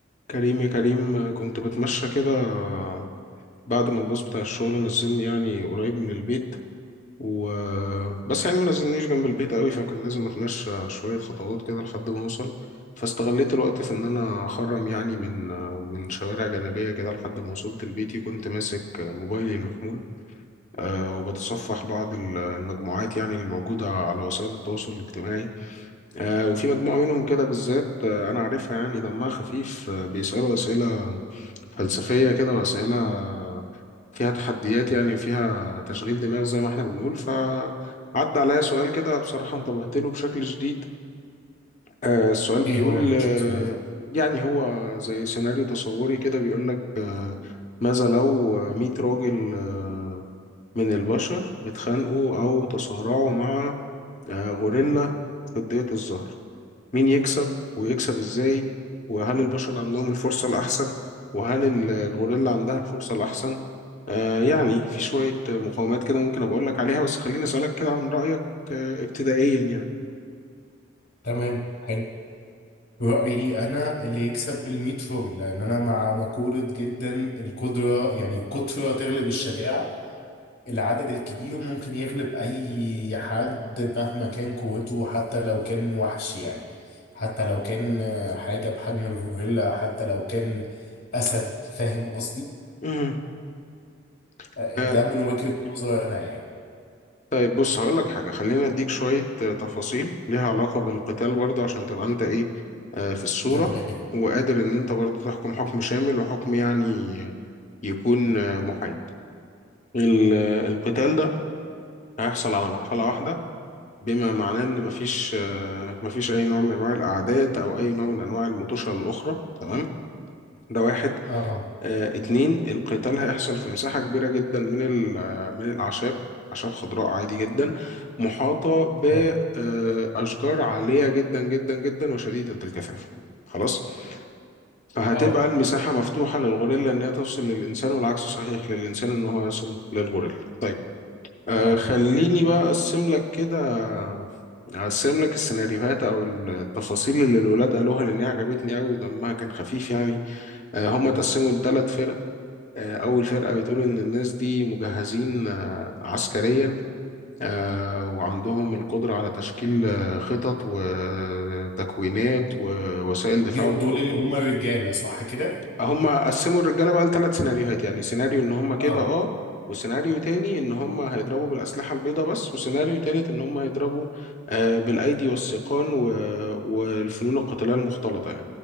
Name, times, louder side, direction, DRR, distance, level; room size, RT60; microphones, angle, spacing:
voice 1, 0.3-3.0 3.7-6.4 7.2-12.5 13.0-20.0 20.8-25.9 26.1-33.6 34.1-40.8 42.0-43.8 44.1-47.5 47.8-50.2 50.7-51.4 51.7-53.7 54.2-55.1 55.5-56.3 56.9-58.6 59.1-60.9 61.3-63.6 64.1-68.4 68.7-69.9 92.8-93.2 94.4-94.5 94.8-95.0 97.3-102.4 102.9-103.7 104.1-107.3 107.8-109.0 109.9-111.3 112.2-113.4 114.0-119.3 119.6-119.9 120.7-121.1 121.8-126.1 126.5-133.1 133.5-134.3 134.9-140.8 141.5-144.3 144.7-152.1 152.7-156.8 157.4-163.7 165.8-169.3 169.7-178.4, left 2 dB, 40° left, 4 dB, 0.6 m, -25 dB
voice 2, 42.6-43.6 71.2-72.0 73.0-79.9 80.7-86.6 86.9-90.7 91.1-92.5 94.6-96.4 103.5-104.0 121.3-121.6 129.1-129.2 135.1-135.3 141.6-141.7 163.4-165.6 168.8-169.0, left 2 dB, 65° left, -2 dB, 1.1 m, -27 dB
18.0 x 7.2 x 2.3 m, 2.3 s
head